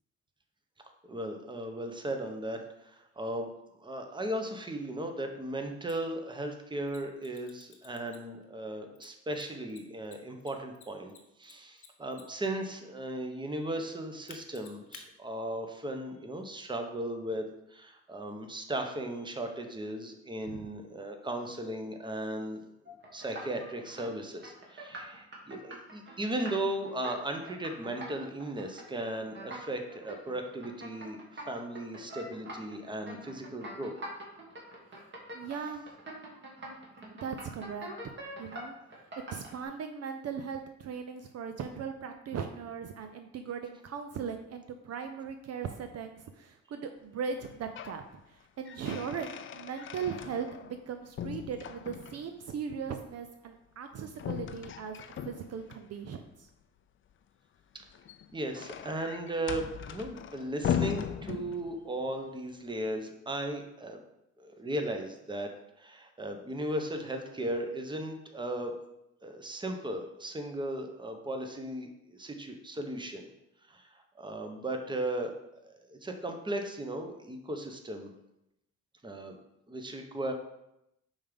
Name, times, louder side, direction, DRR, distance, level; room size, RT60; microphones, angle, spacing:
voice 1, 1.0-3.5 3.8-11.1 11.4-17.4 17.7-22.6 23.1-33.9 58.3-64.0 64.4-65.5 65.8-68.7 69.2-73.2 73.7-75.3 75.6-78.1 79.0-79.4 79.7-80.3, right 1 dB, 15° right, 4 dB, 0.9 m, -36 dB
Mechanisms, 5.9-6.0 6.9-8.4 9.0-12.5 14.3-15.1, left 7 dB, 75° left, 1.0 m, -53 dB
sound 1, 22.9-24.1 24.4-39.5, right 1 dB, 40° right, 1.8 m, -45 dB
voice 2, 35.3-35.8 37.2-37.9 38.4-39.0 39.3-56.5, right 6 dB, 55° right, 6 dB, 0.5 m, -38 dB
sound 2, 47.4-48.0 48.4-50.9 51.2-52.4 54.2-55.8 57.8-62.0, left 9 dB, 40° left, 0.4 m, -38 dB
5.3 x 3.5 x 5.2 m, 0.84 s
cardioid pair, 90°, 30 cm